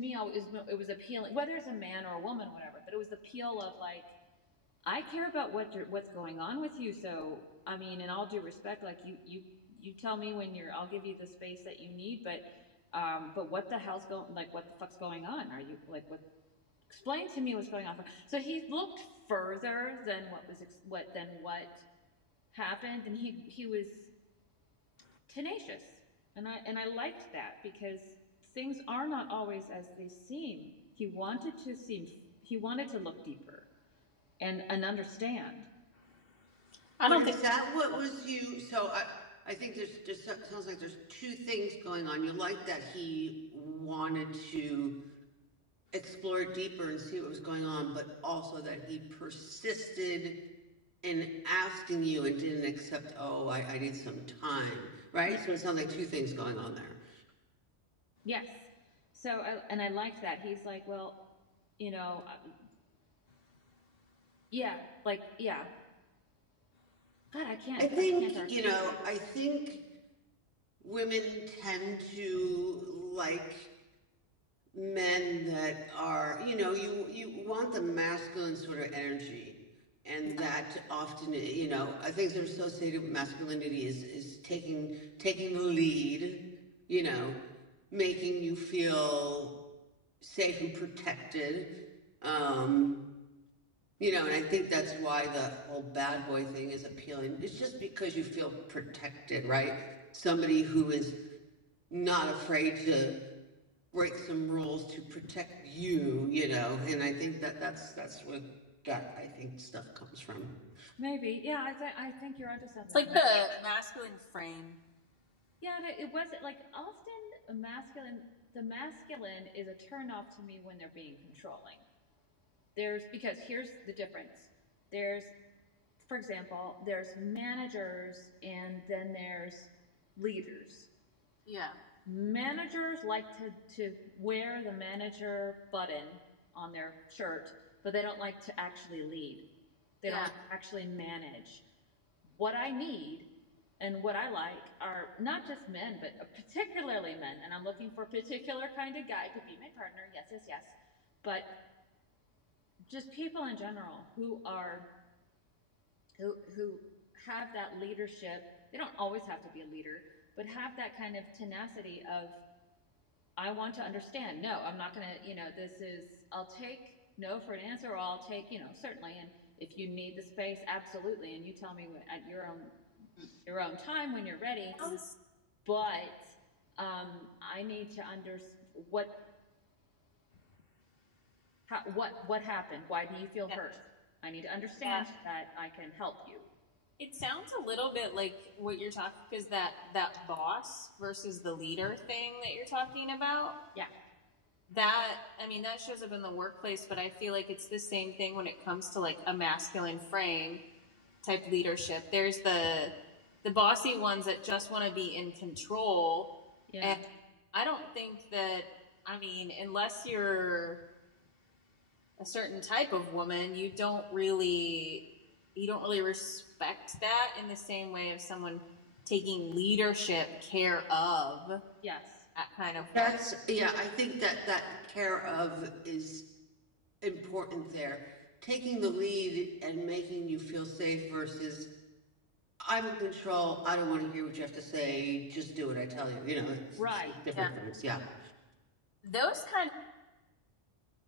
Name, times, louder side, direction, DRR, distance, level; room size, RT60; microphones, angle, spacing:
voice 1, 0.0-4.0 4.9-7.4 7.7-9.4 9.7-12.4 12.9-14.6 15.0-16.2 16.9-20.6 20.8-21.7 22.5-23.9 25.3-25.8 26.4-28.0 28.5-30.7 31.0-32.1 32.4-33.6 34.4-35.6 55.3-55.4 58.2-58.5 59.1-61.1 61.8-62.5 64.5-65.7 67.3-68.5 68.7-68.9 111.0-113.0 115.6-118.2 118.5-121.8 122.8-124.3 124.9-125.3 126.1-129.7 130.2-130.9 132.1-136.2 136.5-137.4 137.8-139.4 140.0-141.6 142.2-143.2 143.8-150.6 151.2-151.4 152.9-154.9 156.2-156.8 157.1-158.4 158.7-160.0 160.4-162.3 163.4-166.0 166.3-166.8 167.2-169.3 169.6-172.7 173.0-175.0 175.7-176.1 176.8-178.5 178.7-179.1 181.7-183.8 184.2-186.5 193.8-193.9 206.7-207.0 221.8-222.0 236.8-237.2, left 4 dB, 85° left, 3 dB, 2.2 m, -40 dB
voice 2, 37.1-39.1 39.5-44.9 45.9-50.3 51.0-54.9 55.1-57.2 67.8-69.8 70.8-73.7 74.7-79.5 80.0-86.4 86.9-87.4 87.9-89.5 90.2-91.8 92.2-93.0 94.0-99.7 100.1-101.1 101.9-103.2 103.9-108.4 108.8-109.8 110.1-110.5 110.8-110.9 222.9-226.2 227.0-228.0 228.4-231.7 232.6-236.8 237.4-238.0, right 1 dB, 55° right, -2 dB, 3.2 m, -35 dB
voice 3, 112.9-114.8 131.5-131.8 140.1-140.3 173.2-173.3 174.8-175.0 184.8-185.0 187.0-193.6 194.7-200.6 201.2-202.9 203.4-206.3 206.8-207.0 207.5-208.7 209.0-210.8 212.2-215.0 215.6-218.6 219.1-221.6 222.4-223.2 237.4-237.5 239.0-239.7, left 4 dB, 50° left, 6 dB, 1.2 m, -34 dB
24.0 x 21.0 x 5.4 m, 1.0 s
omnidirectional pair, 1.3 m